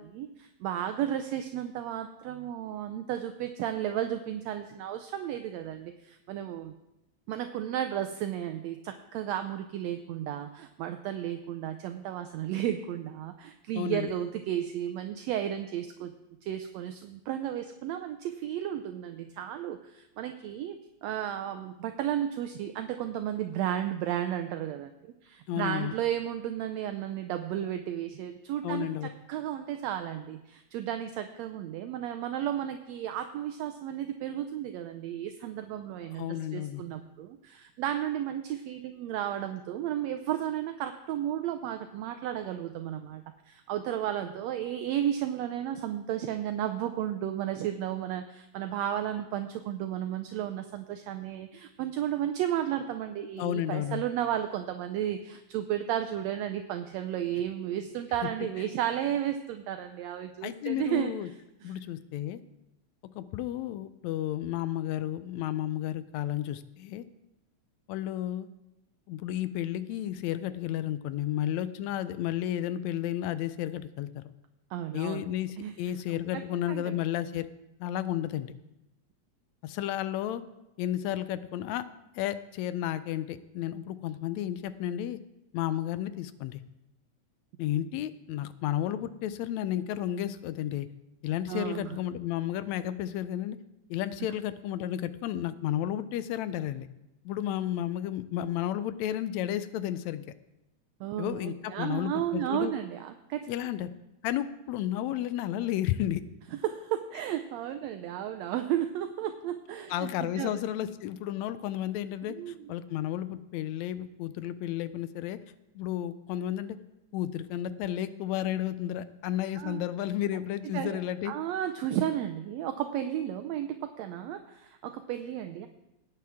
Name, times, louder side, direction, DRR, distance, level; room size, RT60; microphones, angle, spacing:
voice 1, 0.0-6.7 7.3-16.1 16.4-20.8 21.0-61.1 61.6-61.8 74.7-75.2 75.6-75.7 76.3-76.4 76.7-76.9 91.5-92.0 101.0-103.5 106.5-110.5 112.3-112.5 119.5-119.8 120.7-121.0 121.2-125.7, right 11 dB, 75° right, 8 dB, 1.7 m, -33 dB
voice 2, 13.7-14.1 25.5-25.9 28.6-29.1 36.2-36.8 53.4-54.0 60.4-61.3 61.6-62.4 63.2-67.0 67.9-68.5 69.1-74.2 74.9-77.5 77.8-78.5 79.6-80.4 80.8-81.8 82.1-85.2 85.5-86.6 87.6-90.9 91.2-93.6 93.9-96.9 97.2-100.2 101.2-102.7 103.5-103.9 104.2-106.2 109.9-115.4 115.7-116.8 117.1-121.3, left 12 dB, 80° left, 14 dB, 1.8 m, -32 dB
17.0 x 9.4 x 3.6 m, 0.92 s
omnidirectional pair, 3.4 m